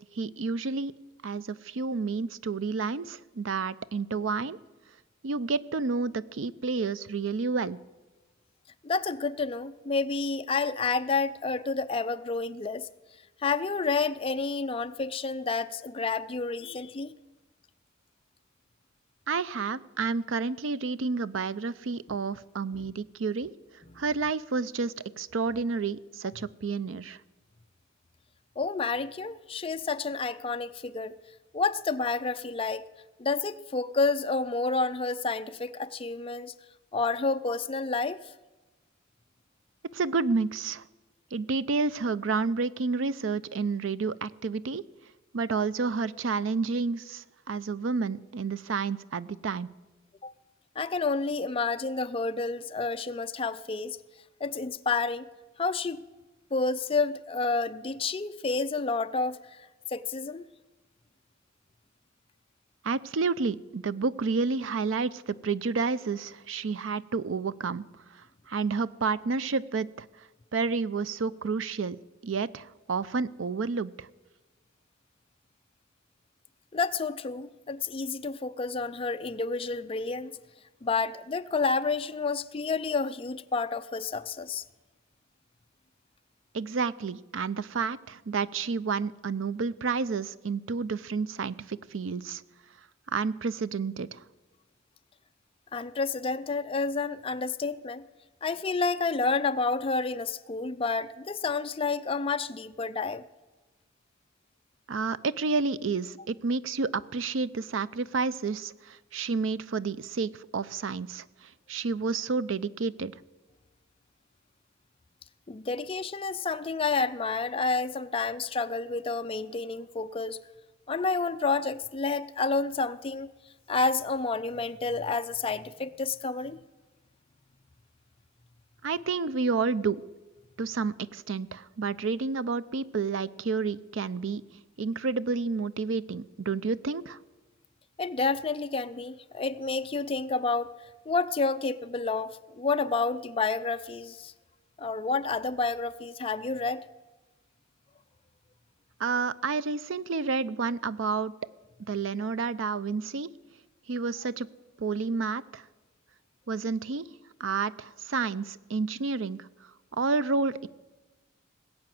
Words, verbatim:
He usually has a few main storylines that intertwine. You get to know the key players really well. That's a good to know. Maybe I'll add that uh, to the ever growing list. Have you read any nonfiction that's grabbed you recently? I have. I am currently reading a biography of a Marie Curie. Her life was just extraordinary, such a pioneer. Oh, Marie Curie? She is such an iconic figure. What's the biography like? Does it focus uh, more on her scientific achievements or her personal life? It's a good mix. It details her groundbreaking research in radioactivity, but also her challenges as a woman in the science at the time. I can only imagine the hurdles uh, she must have faced. It's inspiring how she persevered. Uh, did she face a lot of sexism? Absolutely, the book really highlights the prejudices she had to overcome, and her partnership with Perry was so crucial, yet often overlooked. That's so true. It's easy to focus on her individual brilliance, but their collaboration was clearly a huge part of her success. Exactly, and the fact that she won a Nobel Prizes in two different scientific fields, unprecedented. Unprecedented is an understatement. I feel like I learned about her in a school, but this sounds like a much deeper dive. Uh, it really is. It makes you appreciate the sacrifices she made for the sake of science. She was so dedicated. Dedication is something I admire. I sometimes struggle with uh, maintaining focus on my own projects, let alone something as a monumental as a scientific discovery. I think we all do to some extent, but reading about people like Curie can be incredibly motivating, don't you think? It definitely can be. It make you think about what you're capable of. What about the biographies or what other biographies have you read? Uh, I recently read one about the Leonardo da Vinci. He was such a polymath, wasn't he? Art, science, engineering, all rolled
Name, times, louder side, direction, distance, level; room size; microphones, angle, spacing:
voice 1, 0.2-0.9 1.2-4.6 5.2-7.8 19.3-23.5 24.0-27.2 39.9-40.8 41.3-44.8 45.3-49.7 62.8-67.8 68.5-70.1 70.5-72.0 72.2-74.1 86.5-92.4 93.1-94.2 104.9-111.3 111.7-113.1 128.8-130.0 130.6-134.4 134.8-137.2 149.0-151.3 151.9-153.3 153.9-154.5 154.8-155.6 156.5-157.1 157.4-159.5 160.0-160.7, right 4 dB, 90° right, 0.6 m, -30 dB
voice 2, 8.8-12.9 13.4-17.2 23.9-24.0 28.6-31.1 31.5-32.8 33.2-36.5 36.9-38.2 50.2-50.3 50.8-54.0 54.4-55.3 55.6-56.0 56.5-59.4 59.9-60.4 76.7-80.4 80.8-84.6 95.7-98.1 98.4-103.2 115.5-120.4 120.9-123.3 123.7-126.6 138.0-140.7 141.1-144.3 144.8-146.8, left 4 dB, 30° left, 0.5 m, -29 dB
19.5 x 8.4 x 7.7 m
head